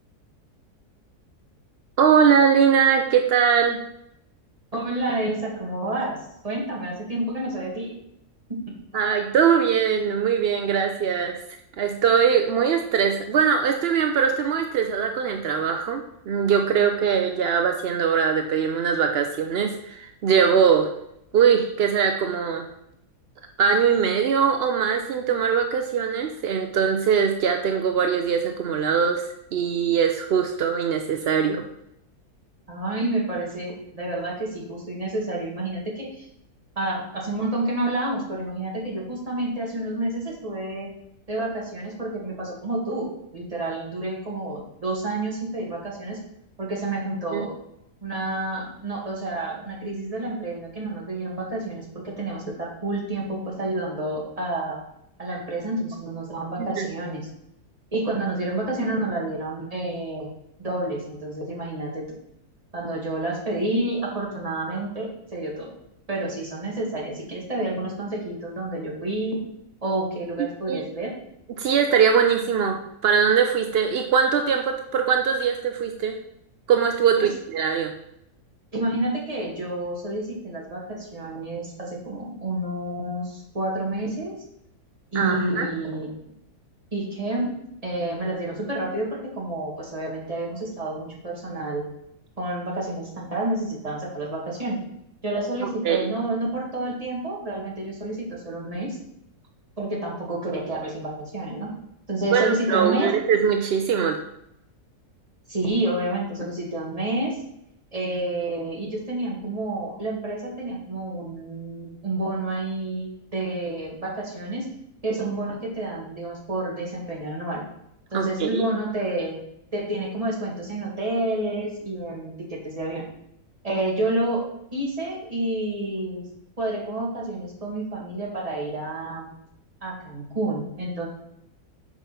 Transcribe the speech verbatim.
Hola Lina, ¿qué tal? Hola Elsa, ¿cómo vas? Cuéntame, hace tiempo que no sé de ti. Ay, todo bien, muy bien, gracias. Estoy muy estresada. Bueno, estoy bien, pero estoy muy estresada con el trabajo. Yo creo que ya va siendo hora de pedirme unas vacaciones. Llevo, uy, ¿qué será? Como año y medio o más sin tomar vacaciones. Entonces ya tengo varios días acumulados y es justo y necesario. Ay, me parece de verdad que sí, justo y necesario. Imagínate que ah, hace un montón que no hablábamos, pero imagínate que yo justamente hace unos meses estuve de vacaciones porque me pasó como tú. Literal, duré como dos años sin pedir vacaciones porque se me juntó una, no, o sea, una crisis de la empresa que no nos dieron vacaciones porque teníamos que estar full tiempo pues ayudando a, a la empresa, entonces no nos daban vacaciones. Y cuando nos dieron vacaciones nos las dieron eh, dobles, entonces imagínate tú. Cuando yo las pedí, afortunadamente se dio todo, pero sí son necesarias. Si quieres te doy algunos consejitos donde yo fui o qué lugares podrías ver. Sí, estaría buenísimo. ¿Para dónde fuiste? ¿Y cuánto tiempo, por cuántos días te fuiste? ¿Cómo estuvo tu Pues itinerario? imagínate que yo solicité las vacaciones hace como unos cuatro meses Ajá. y, y que eh, me las dieron súper rápido porque como pues obviamente habíamos estado mucho personal con vacaciones estancadas, necesitaban sacar las vacaciones. Yo las Ok. solicité no, no por todo el tiempo, realmente yo solicito solo un mes porque tampoco quería quedarme sin vacaciones, ¿no? Entonces Bueno, solicité un pero un mes. mes es muchísimo. Sí, obviamente solicité un mes. Eh, y ellos tenían como, la empresa tenía como un, un bono ahí de vacaciones, que es un bono que te dan, digamos, por desempeño anual. Ok. Entonces el bono te, te tiene como descuentos en hoteles y en tiquetes de avión. Eh, yo lo hice y cuadré como vacaciones con mi familia para ir a, a Cancún. Entonces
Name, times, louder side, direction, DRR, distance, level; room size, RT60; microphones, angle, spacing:
voice 1, 2.0-3.8 8.9-11.4 11.8-20.9 21.3-22.7 23.6-31.6 47.3-47.4 56.6-56.9 70.4-70.8 71.6-76.2 76.7-78.0 85.1-85.7 95.8-96.1 102.3-104.2 118.1-118.7, right 7 dB, 65° right, 5 dB, 0.6 m, -21 dB
voice 2, 4.7-6.2 6.4-7.9 8.5-8.6 32.7-36.2 36.8-40.9 41.3-46.2 46.6-47.5 48.0-54.8 55.2-57.3 57.9-60.3 60.6-62.2 62.7-65.7 66.1-69.4 69.8-71.1 78.7-84.3 85.1-86.2 86.9-87.5 87.8-91.9 92.4-94.8 95.2-99.0 99.8-101.7 102.1-103.1 105.5-107.4 107.9-114.7 115.0-117.6 118.1-119.4 119.7-123.0 123.6-124.4 124.7-126.3 126.6-129.3 129.8-131.1, right 2 dB, 25° right, -3 dB, 2.0 m, -29 dB
7.3 x 5.1 x 5.7 m, 0.79 s
omnidirectional pair, 1.7 m